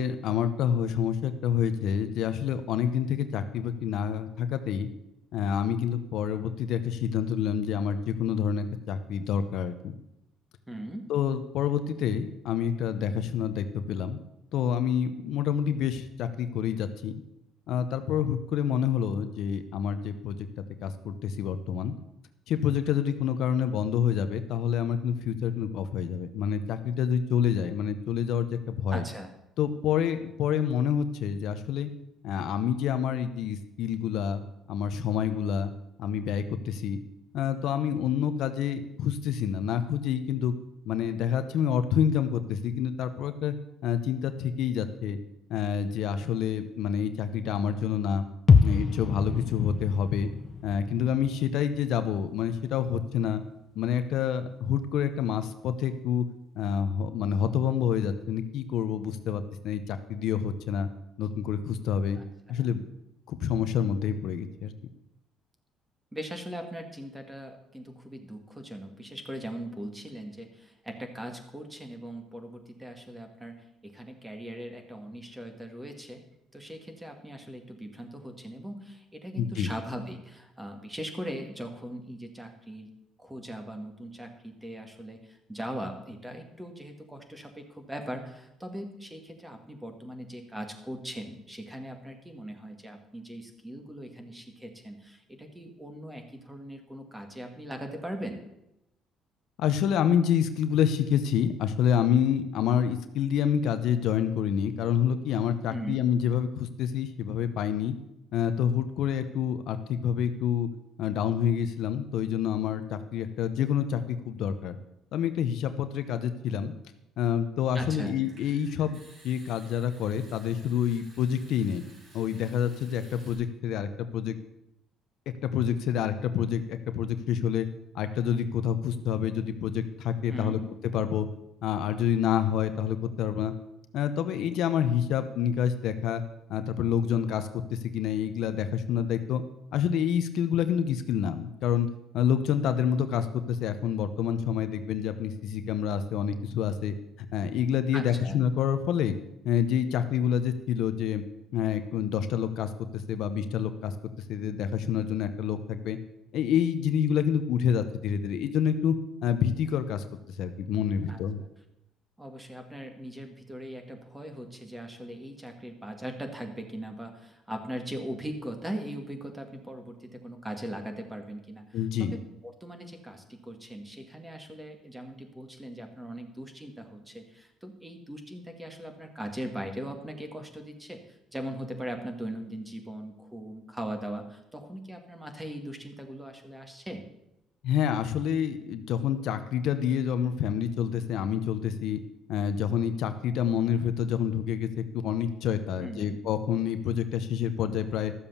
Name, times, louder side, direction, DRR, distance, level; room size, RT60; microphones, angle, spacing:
voice 1, 0.0-4.9 5.3-9.7 11.1-14.2 14.5-17.1 17.7-20.4 20.8-21.9 22.5-29.0 29.6-31.9 32.2-34.4 34.7-35.7 36.0-37.0 37.3-40.5 40.9-43.5 43.8-45.2 45.5-48.2 48.6-50.3 50.6-53.4 53.8-56.3 56.6-60.9 61.2-62.2 62.5-62.8 63.3-64.7 79.4-79.7 99.6-107.9 108.3-110.7 111.0-114.8 115.1-116.7 117.2-121.8 122.1-124.4 125.4-127.7 127.9-130.6 130.9-131.3 131.6-133.5 133.9-136.2 136.5-139.4 139.7-141.9 142.1-146.9 147.3-149.1 149.4-151.2 151.5-153.9 154.3-156.0 156.3-159.0 159.2-160.1 160.4-161.4 171.7-172.1 187.6-192.0 192.3-198.1, left 8 dB, 75° left, 10 dB, 0.8 m, -28 dB
voice 2, 10.7-11.1 28.9-29.3 62.1-62.3 62.6-62.7 66.1-76.2 76.5-98.4 105.7-106.0 117.7-118.1 130.3-130.7 147.9-148.4 161.1-161.2 162.2-187.1 195.8-196.2, right 1 dB, 10° right, 5 dB, 2.1 m, -40 dB
sound 1, 48.5-52.4 52.7-52.8, left 5 dB, 40° left, 0.7 m, -25 dB
Water tap faucet / Sink (filling or washing) / Trickle dribble, 117.8-123.3, right 1 dB, 50° right, 5.1 m, -56 dB
13.0 x 7.2 x 7.1 m, 0.86 s
cardioid pair, 95°, 0 cm